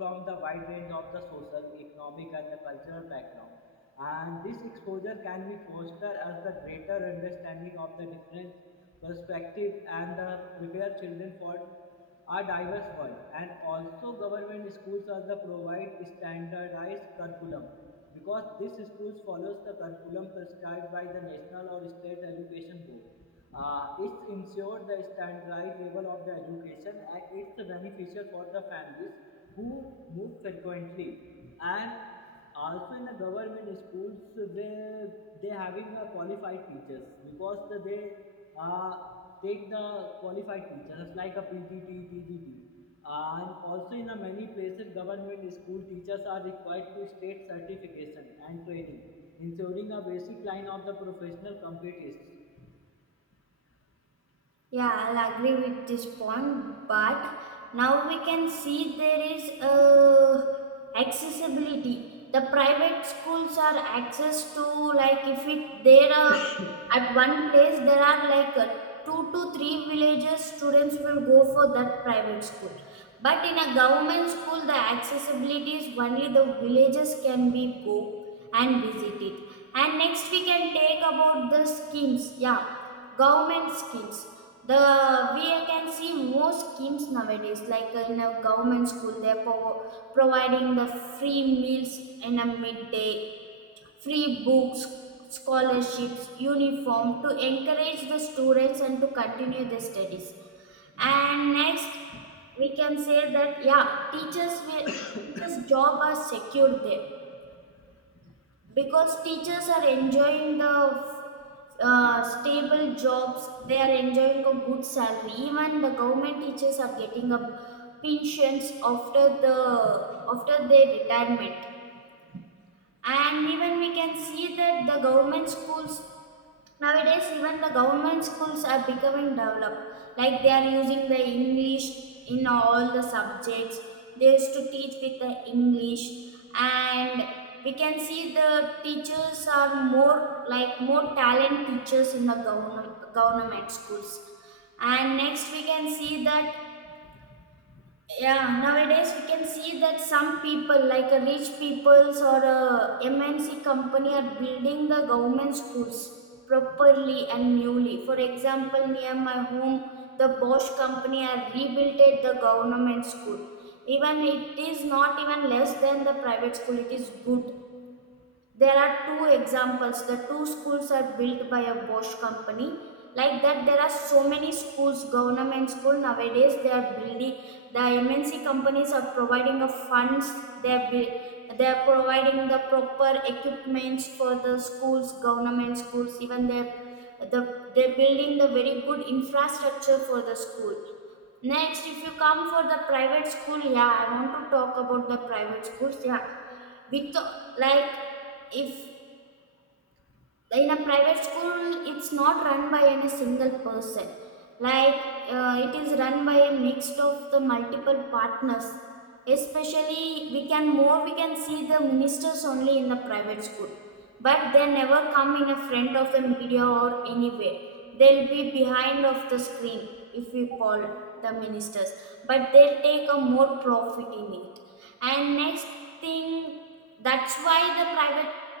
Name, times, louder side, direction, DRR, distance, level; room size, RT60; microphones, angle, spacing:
voice 1, 0.0-3.5 4.0-8.5 9.0-11.6 12.3-17.7 18.1-23.0 23.5-29.1 29.6-31.9 32.5-38.2 38.5-39.0 39.4-42.6 43.0-49.0 49.4-52.2 52.6-52.7 66.3-66.7 77.4-77.5 93.8-93.9 104.8-105.5 107.8-107.9 113.6-113.8 132.3-132.5 147.0-147.8, left 3 dB, 75° left, 7 dB, 0.8 m, -37 dB
voice 2, 54.7-60.6 60.9-66.5 66.9-68.8 69.1-78.2 78.5-82.8 83.1-84.2 84.7-89.9 90.1-93.3 94.0-94.9 95.3-100.3 100.7-101.9 102.6-104.9 105.4-107.0 108.8-111.2 111.8-117.8 118.0-121.6 122.3-122.4 123.0-126.0 126.8-129.8 130.2-131.9 132.3-133.8 134.2-136.1 136.5-137.3 137.6-144.2 144.5-146.7 148.1-156.1 156.5-163.4 163.9-167.5 168.6-172.8 173.1-181.2 181.5-186.7 187.2-190.8 191.4-196.4 196.9-198.1 198.5-198.8 200.5-204.2 204.6-208.8 209.3-213.7 214.2-217.6 217.9-219.9 220.1-224.5 224.8-225.7 226.0-226.6 227.0-228.3, right 5 dB, 70° right, 3 dB, 0.4 m, -24 dB
15.5 x 14.0 x 4.2 m, 2.3 s
head